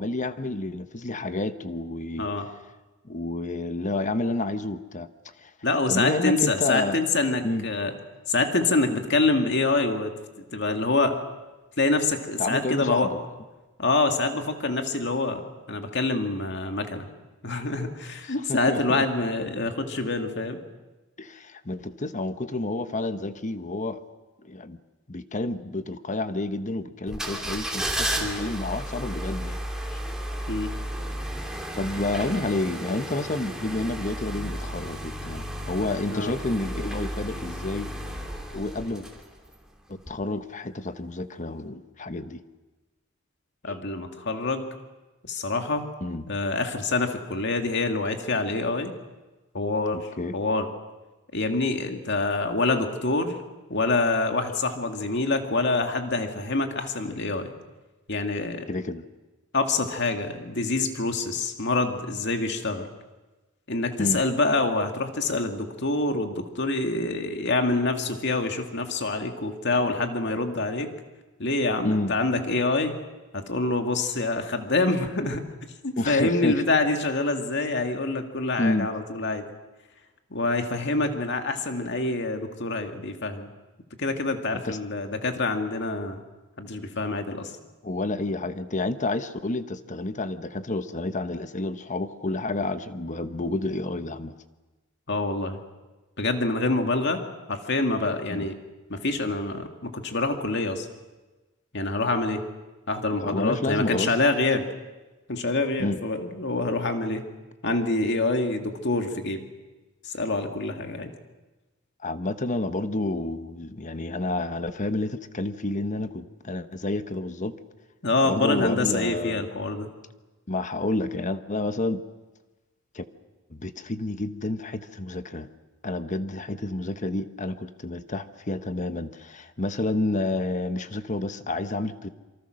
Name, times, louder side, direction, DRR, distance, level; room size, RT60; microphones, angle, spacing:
voice 1, 0.0-2.3 3.0-5.1 5.4-5.5 5.9-7.0 7.4-7.7 12.4-13.2 18.3-19.0 21.2-24.0 24.4-24.8 25.1-29.6 29.9-30.0 31.8-37.9 38.5-39.1 39.9-42.4 43.7-43.8 46.0-46.2 49.9-50.3 58.7-59.0 64.0-64.2 71.8-72.1 76.0-76.6 78.6-78.9 84.6-84.8 87.8-94.4 98.3-98.5 103.2-104.1 105.8-106.0 112.0-117.5 118.2-119.5 120.5-122.0 122.9-123.0 123.5-125.5 125.8-132.1, left 2 dB, 35° left, 10 dB, 1.0 m, -29 dB
voice 2, 5.6-7.9 8.3-10.1 10.4-11.2 11.8-13.1 13.8-15.4 15.7-17.1 17.4-20.6 28.2-28.4 30.5-30.7 36.1-36.3 43.6-44.7 45.2-45.9 46.3-48.9 49.5-50.0 50.3-50.7 51.3-53.4 53.7-57.5 58.1-58.7 59.5-62.9 63.7-70.9 71.4-73.0 73.3-75.5 75.8-79.5 80.3-83.5 84.0-86.2 86.6-87.5 95.1-95.6 96.2-97.2 97.5-98.6 98.9-100.9 101.7-102.4 102.9-104.7 105.3-107.2 107.6-109.5 110.0-111.1 118.0-119.9, left 3 dB, 55° left, 5 dB, 2.3 m, -26 dB
sound 1, 27.1-39.5 40.0-40.1, right 1 dB, 5° right, 2.8 m, -33 dB
26.5 x 25.0 x 6.5 m, 1.2 s
head